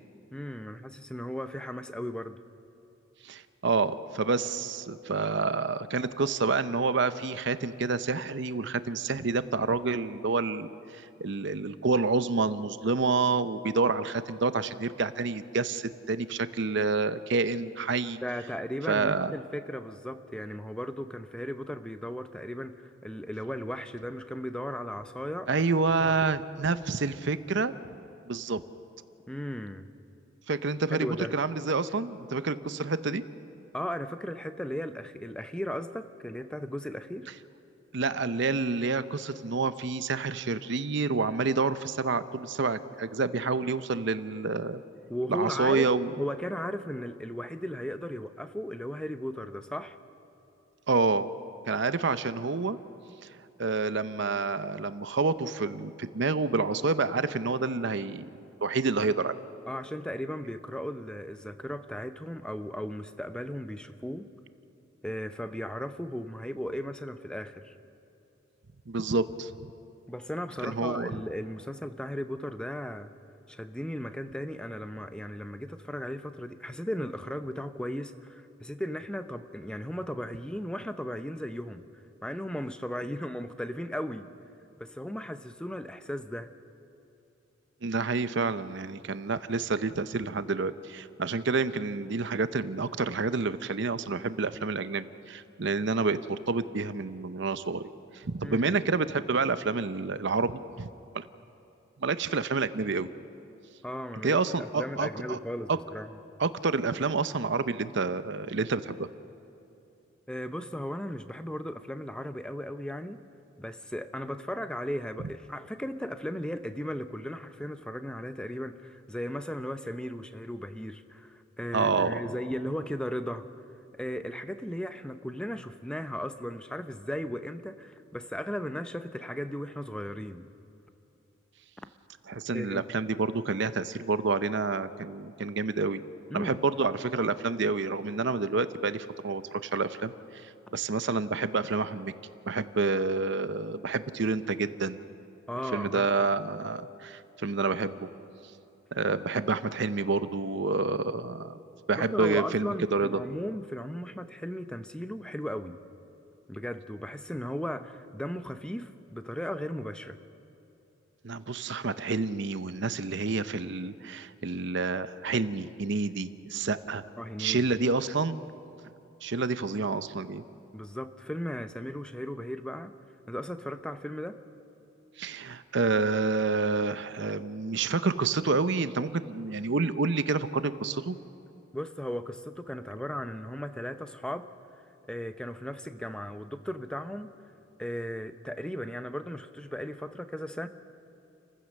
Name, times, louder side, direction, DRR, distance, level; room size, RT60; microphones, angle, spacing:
voice 1, 0.3-2.4 18.2-25.5 26.0-26.1 29.3-29.9 30.9-31.4 33.7-37.3 45.1-50.0 59.7-64.3 65.0-67.7 70.1-73.1 73.5-81.8 82.2-84.3 84.8-86.5 98.4-98.7 103.8-106.2 110.3-113.2 113.6-123.5 123.9-130.5 132.5-132.8 136.3-136.6 145.5-146.3 152.0-155.8 156.5-160.2 167.2-167.7 170.7-172.9 173.3-174.4 181.7-184.5 185.1-187.4 187.8-190.7, equal, 5° left, 10 dB, 0.7 m, -36 dB
voice 2, 3.2-10.7 10.9-18.2 18.9-19.3 25.5-27.7 28.3-28.6 30.5-33.2 37.9-44.8 45.3-46.1 50.9-51.3 51.7-52.8 53.6-58.3 58.6-59.3 68.9-69.5 70.6-71.2 87.8-97.8 98.1-100.9 101.1-101.2 102.0-103.1 104.2-105.4 105.7-105.8 106.4-109.1 121.7-122.2 132.3-136.0 136.3-140.1 140.4-142.1 142.5-145.0 145.7-148.1 148.9-151.6 151.9-153.2 161.2-167.0 167.4-168.4 169.2-170.4 175.2-181.2, right 4 dB, 60° right, 13 dB, 0.7 m, -28 dB
30.0 x 15.5 x 6.5 m, 2.9 s
head